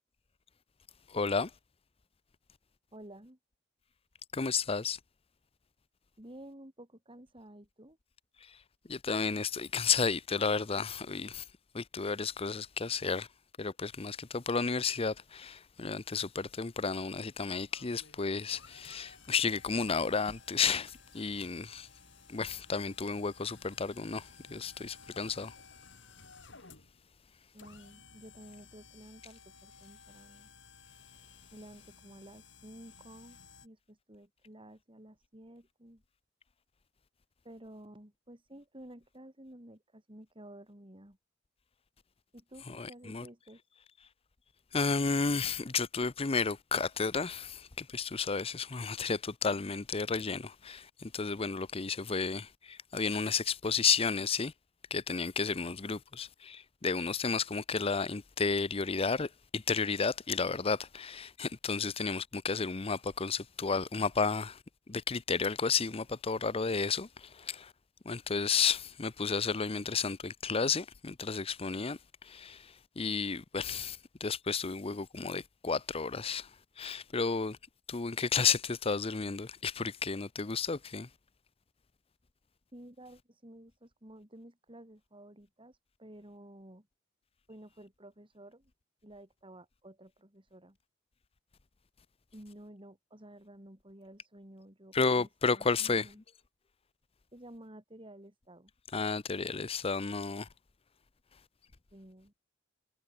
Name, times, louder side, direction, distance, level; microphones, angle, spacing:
voice 1, 1.1-1.5 4.3-5.0 8.9-11.4 11.7-13.3 13.6-21.9 22.3-25.5 42.7-43.3 44.7-54.5 54.9-64.6 64.9-67.7 68.0-76.5 76.8-77.6 77.9-81.1 94.9-96.1 98.9-100.5, left 5 dB, 30° left, 0.7 m, -32 dB
voice 2, 2.9-3.4 6.2-8.0 27.5-30.5 31.5-36.0 37.4-41.2 42.3-43.6 82.7-86.9 87.5-88.7 89.0-90.8 92.3-96.2 97.3-98.7 101.9-102.3, right 1 dB, 25° right, 3.9 m, -52 dB
sound 1, 17.7-33.7, left 5 dB, 70° left, 5.7 m, -57 dB
head